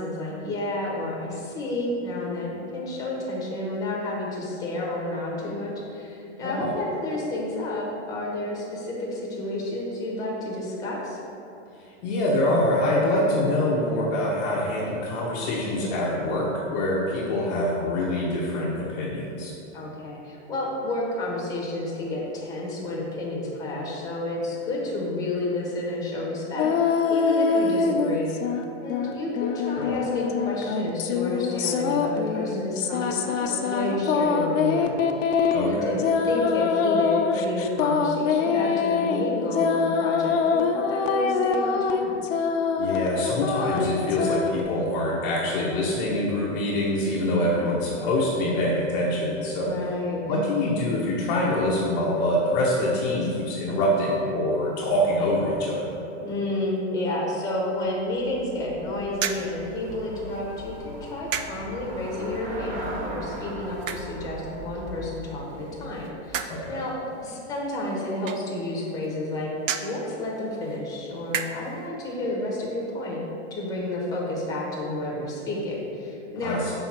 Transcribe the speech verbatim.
responses like yeah or I see now and then can show attention without having to stare or nod too much. Now, if that clears things up, are there specific situations you'd like to discuss? Yeah, there are. I'd like to know more about how to handle conversations at work where people have really different opinions. Okay. Well, work conversations can get tense when opinions clash, so it's good to really listen and show respect, even if you disagree. And you can try asking questions to understand where the other person is coming from to avoid sharing your view. And if things get heated, bringing the conversation back to the main goal of the project can help everyone stay on track. Yeah, sometimes it feels like people aren't actually listening in group meetings, even though everyone's supposed to be paying attention. So, Right. what can you do if you're trying to listen well, but the rest of the team keeps interrupting or talking over each other? Mm, yeah, so when meetings get noisy and people interrupt, you can try calmly raising your hand or speaking up to suggest one person talk at a time. Okay. Now, sometimes it helps to use phrases like, let's let them finish, or I'd like to hear the rest of your point to bring the focus back to whoever's speaking. I Now, see.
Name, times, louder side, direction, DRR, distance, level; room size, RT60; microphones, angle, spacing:
voice 1, 0.0-11.2 19.7-28.3 28.8-36.0 36.3-42.1 47.4-47.6 49.6-50.4 56.2-66.9 67.2-69.5 69.8-73.2 73.5-76.6, left 1 dB, 10° left, -4 dB, 0.9 m, -30 dB
voice 2, 6.4-6.7 12.0-19.5 29.8-29.9 35.5-35.9 42.8-49.8 50.3-55.9 66.5-66.8 76.4-76.7, left 1 dB, 35° left, -4 dB, 0.7 m, -25 dB
sound 1, 26.6-28.6 28.9-44.6, left 5 dB, 85° left, 0.7 m, -24 dB
Traffic noise roadway noise / Bicycle, 57.7-66.9, equal, 20° right, 0.7 m, -39 dB
sound 2, 59.1-71.9, right 7 dB, 85° right, 0.6 m, -38 dB
5.7 x 3.5 x 5.8 m, 2.9 s
supercardioid pair, 160°, 37 cm